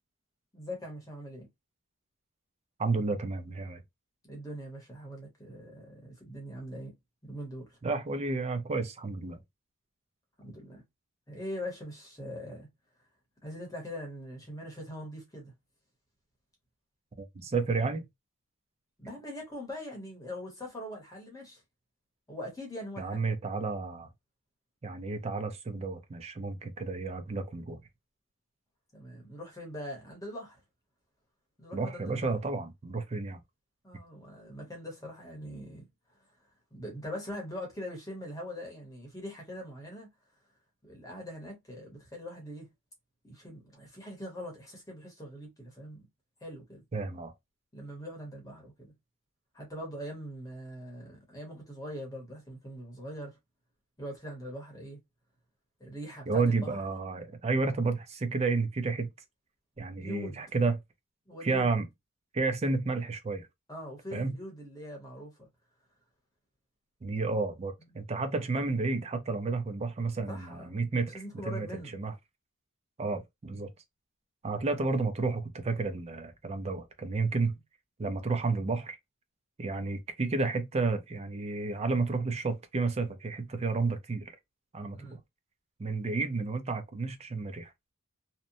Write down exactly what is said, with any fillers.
ازيك يا عم هشام عامل ايه؟ الحمد لله تمام يعني. ايه الدنيا يا باشا حوالك آه، في الدنيا عاملة ايه؟ اليومين دول لا حوالي آه، كويس الحمد لله. الحمد لله. ايه يا باشا مش آه، عايزين نطلع كده نشمنا شوية هوا نضيف كده. مسافر يعني. مهما يكن بقى يعني لو السفر هو الحل ماشي. هو اكيد يعني هو يا الحل. عمي تعالى، يعني ايه تعالى الصيف دوت ماشي ممكن كده ايه اقابلك ونروح. تمام نروح فين بقى؟ عند البحر. نروح بحر يا مدى باشا البحر. طبعا، نروح فين يعني. اه هو المكان ده الصراحة يعني ب... انت بس الواحد بيقعد كده بيشم الهوا ده يعني في ريحة كده معينة. القعدة هناك بتخلي الواحد ايه يشم في حاجة كده غلط احساس كده بيحسه غريب كده فاهم. حلو كده. فاهم اه. لما بيقعد عند البحر وكده. حتى برضه ايام آه، ايام ما كنت صغير برضه الواحد لما كان صغير يقعد كده عند البحر ايه الريحه بتاعت يقعد يبقى، البحر. ايوه ريحه برضه تحس كده إيه ان في ريحه، يعني ايه ريحة يود. كده واليود. فيها، فيها سنه ملح شويه. اه وفي فاهم. اليود اللي هي معروفه. دي اه برضه انت حتى تشمها من بعيد، حتى لو منك من البحر مثلا صح. مية مش متر لازم تكون ميتين قريب متر منه. تشمها. اه بالظبط. انا طلعت برضه مطروح وكنت فاكر الكلام دوت كان يمكن لما تروح عند البحر، يعني في كده حتة، يعني على ما تروح للشط في مسافة، في حتة فيها رملة كتير على ما تروح. مم. من بعيد من وانت على الكورنيش تشم الريحة.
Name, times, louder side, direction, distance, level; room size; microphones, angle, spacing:
voice 1, 0.5-1.5 4.2-6.9 7.2-7.8 10.4-10.8 11.3-12.7 13.4-15.5 19.0-21.6 22.3-23.2 28.9-30.6 31.6-32.3 33.8-35.9 36.7-40.1 40.8-42.7 43.2-46.0 46.4-46.8 47.7-48.9 49.5-53.4 54.0-55.0 55.8-56.8 60.0-60.4 61.3-61.7 63.7-65.5 67.8-67.9 70.3-72.0 73.5-73.6 77.4-77.5 84.9-85.2, equal, 15° left, 0.9 m, -42 dB
voice 2, 2.8-3.8 7.8-9.4 17.2-18.0 23.0-24.1 24.8-27.8 31.7-33.4 46.9-47.3 56.3-59.1 59.8-60.8 61.4-61.9 62.3-63.5 64.1-64.4 67.0-71.7 71.9-72.1 73.0-73.7 74.4-77.5 78.0-79.0 79.6-84.3 84.7-85.2 85.8-87.7, right 3 dB, 30° right, 0.4 m, -31 dB
2.8 x 2.1 x 2.5 m
head